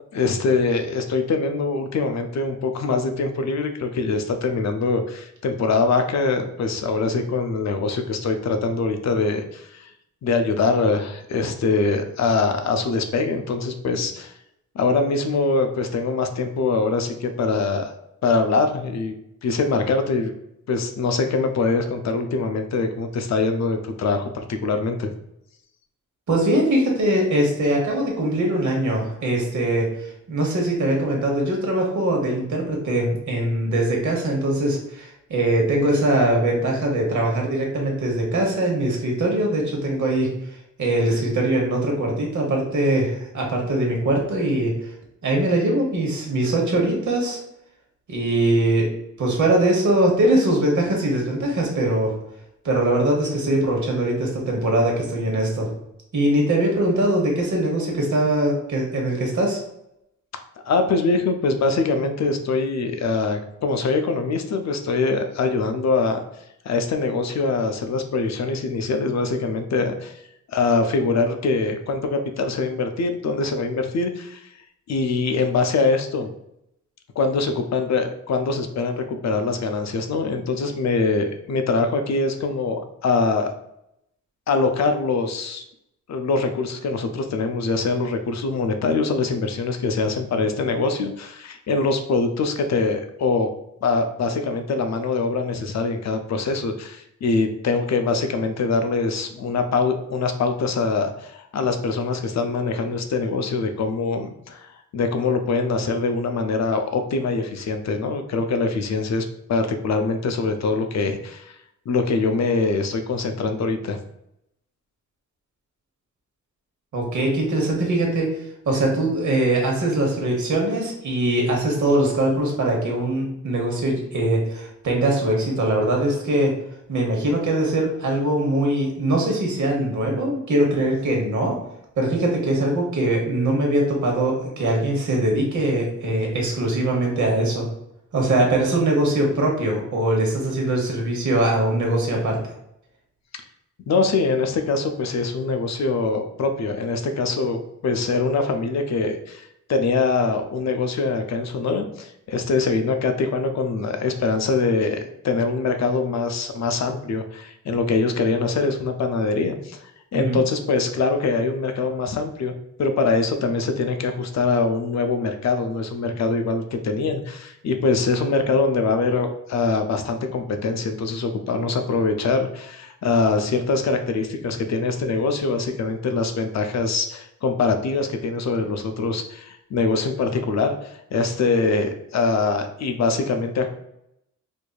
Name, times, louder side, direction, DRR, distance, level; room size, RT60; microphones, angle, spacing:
voice 1, 0.1-9.9 10.2-14.3 14.8-17.9 18.2-19.1 19.4-20.3 20.7-25.1 60.6-66.2 66.7-70.2 70.5-74.4 74.9-76.3 77.2-83.5 84.5-85.6 86.1-93.5 93.8-111.6 111.9-114.0 143.9-159.8 160.1-162.5 162.8-183.7, left 4 dB, 60° left, 6 dB, 0.4 m, -23 dB
voice 2, 26.3-40.3 40.8-44.9 45.2-47.4 48.1-48.9 49.2-52.1 52.6-55.7 56.1-59.6 116.9-126.5 126.9-131.6 132.0-137.6 138.1-142.4 160.1-160.4, right 1 dB, 70° right, 0 dB, 1.1 m, -22 dB
4.6 x 2.6 x 2.3 m, 0.79 s
wide cardioid pair, 175°, 31 cm